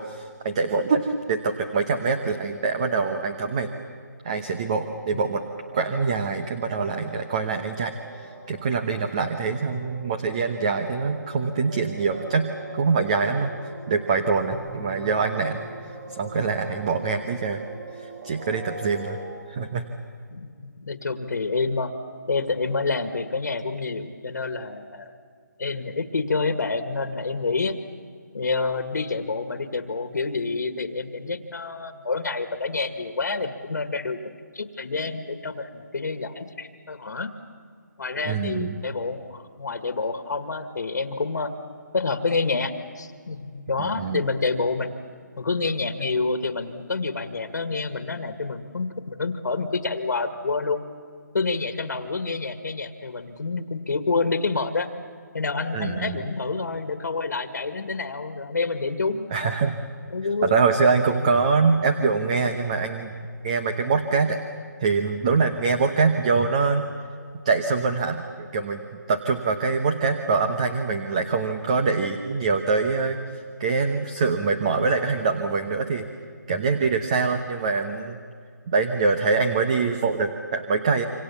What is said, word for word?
Anh chạy bộ liên tục được mấy trăm mét rồi anh đã bắt đầu anh thấm mệt, anh sẽ đi bộ, đi bộ một quãng dài, cái bắt đầu là anh lại quay lại anh chạy, kiểu cứ lặp đi lặp lại thế, xong một thời gian dài thì nó không có tiến triển nhiều, chắc cũng không phải dài lắm, được vài tuần này, nhưng mà do anh nản, xong cái là anh bỏ ngang cái chơi, chỉ có đi tập gym thôi. Nói chung thì em em thì em mới làm việc ở nhà cũng nhiều, cho nên là em ít đi chơi với bạn, nên là em nghĩ thì, ờ, đi chạy bộ mà đi chạy bộ kiểu gì thì em cảm giác nó mỗi ngày mình ở nhà nhiều quá thì mình cũng nên ra đường một chút thời gian để cho mình kiểu như giải hơi mở. Ngoài ra thì Ừm, chạy bộ ngoài chạy bộ không á, thì em cũng ờ, kết hợp với nghe nhạc đó, thì ừm, mình chạy bộ mình mình cứ nghe nhạc nhiều thì mình có nhiều bài nhạc đó nghe mình nó làm cho mình phấn khích, mình hứng khởi, mình cứ chạy hoài mình quên luôn, cứ nghe nhạc trong đầu, cứ nghe nhạc nghe nhạc thì mình cũng cũng kiểu quên đi cái mệt á. Khi nào anh anh áp dụng ừm. thử thôi để coi quay lại chạy đến thế nào rồi anh em mình chạy chung đó, nó Thật vui. ra hồi xưa anh cũng có áp dụng nghe, nhưng mà anh nghe mấy cái podcast ấy, thì đúng là nghe podcast vô nó chạy xung quanh hẳn, kiểu mình tập trung vào cái podcast, vào âm thanh ấy, mình lại không có để ý nhiều tới ờ, cái sự mệt mỏi với lại cái hành động của mình nữa, thì cảm giác đi được sao. Nhưng mà đấy, nhờ thấy anh mới đi bộ được cả mấy cây,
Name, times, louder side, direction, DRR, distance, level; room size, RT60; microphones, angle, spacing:
voice 1, 0.0-3.7 4.2-5.4 5.7-13.5 13.9-15.6 16.1-17.6 18.0-19.2 19.5-19.8 38.3-38.8 43.8-44.2 55.7-56.2 59.3-59.7 60.4-63.1 63.4-64.4 64.8-66.8 67.4-68.8 69.1-73.2 73.6-76.1 76.5-78.2 78.7-81.0, right 4 dB, 20° right, 7 dB, 0.9 m, -24 dB
sound 1, 4.3-19.3, right 2 dB, 35° right, 6.2 m, -42 dB
sound 2, 14.5-17.8, right 4 dB, 55° right, 3.1 m, -43 dB
voice 2, 20.8-21.9 22.3-25.1 25.6-27.8 28.3-34.2 34.5-37.3 38.0-41.5 41.9-44.9 45.4-50.8 51.3-54.9 55.3-59.6 60.1-60.6, left 3 dB, 65° left, 8 dB, 1.8 m, -28 dB
26.5 x 26.0 x 7.2 m, 2.2 s
hypercardioid pair, 170°, 10 cm